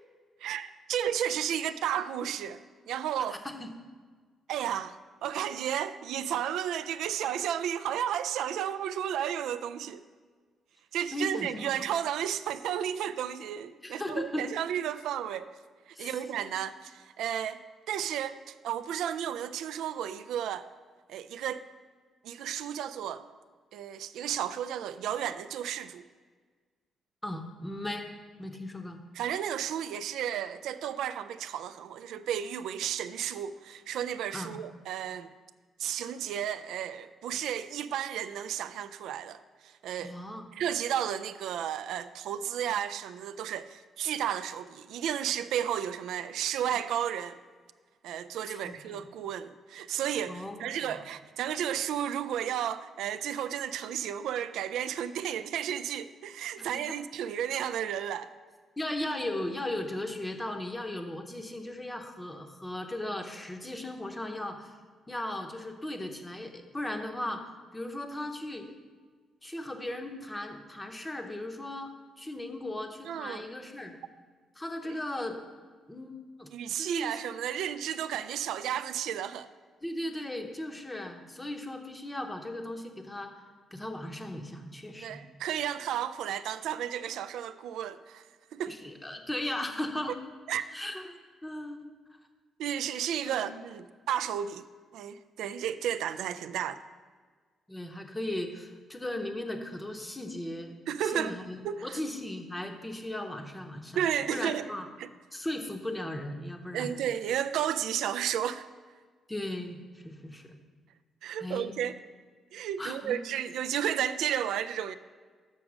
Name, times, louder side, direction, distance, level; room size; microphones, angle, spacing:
voice 1, 0.4-3.4 4.5-5.0 5.2-10.0 10.9-15.5 16.0-20.7 21.1-21.7 22.2-23.2 23.7-26.0 29.1-35.3 35.8-40.2 40.5-47.4 48.0-58.3 73.1-73.5 74.8-75.0 76.5-79.5 85.0-88.2 88.5-88.7 90.5-90.6 92.6-94.6 94.9-96.8 100.9-101.3 101.6-102.0 103.9-104.7 105.0-105.1 106.7-108.7 111.2-112.0 112.5-114.9, right 10 dB, 90° right, 0.3 m, -33 dB
voice 2, 3.3-3.7 11.1-11.8 13.8-14.5 15.9-16.2 27.2-28.1 28.4-29.0 34.3-34.6 40.0-40.5 48.5-49.1 50.3-51.0 56.6-57.0 58.8-64.7 65.1-67.4 67.7-68.7 69.4-73.9 74.6-75.4 75.9-76.1 76.4-76.5 76.8-77.2 79.8-83.3 83.7-85.2 88.7-90.2 90.7-91.2 91.4-91.9 93.2-93.6 97.7-100.7 101.0-104.0 104.3-104.9 105.3-106.9 109.3-110.5 111.4-111.7 112.8-113.2, left 1 dB, 10° left, 0.7 m, -37 dB
6.2 x 6.2 x 6.0 m
cardioid pair, 155°, 0 cm